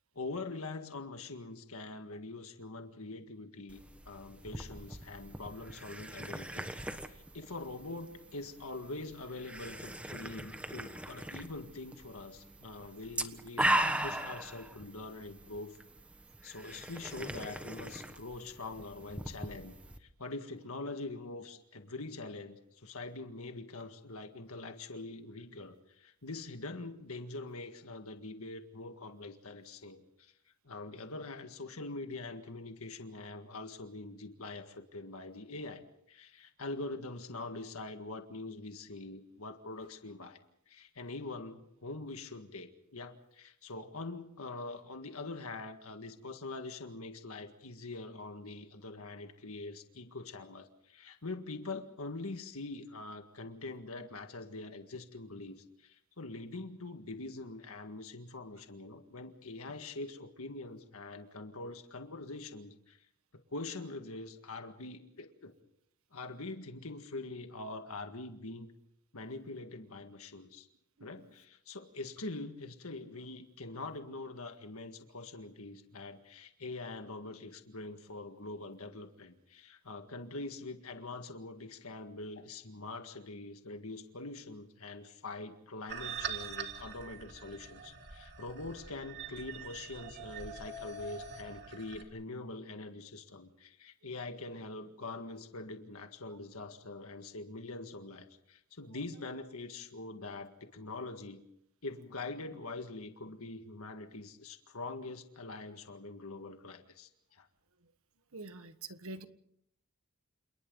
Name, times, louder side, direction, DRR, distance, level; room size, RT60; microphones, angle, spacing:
voice 1, 0.2-3.8 4.1-15.8 16.4-30.3 30.6-40.4 40.7-63.1 63.5-65.5 66.1-68.7 69.1-70.7 71.0-101.4 101.8-107.5, left 2 dB, 70° left, 6 dB, 1.8 m, -44 dB
sound 1, 3.7-20.0, right 1 dB, 5° right, 1.3 m, -39 dB
sound 2, 85.9-92.0, right 5 dB, 50° right, 2.9 m, -44 dB
voice 2, 108.3-109.3, right 3 dB, 70° right, 10 dB, 1.5 m, -45 dB
29.5 x 28.5 x 4.0 m, 0.71 s
head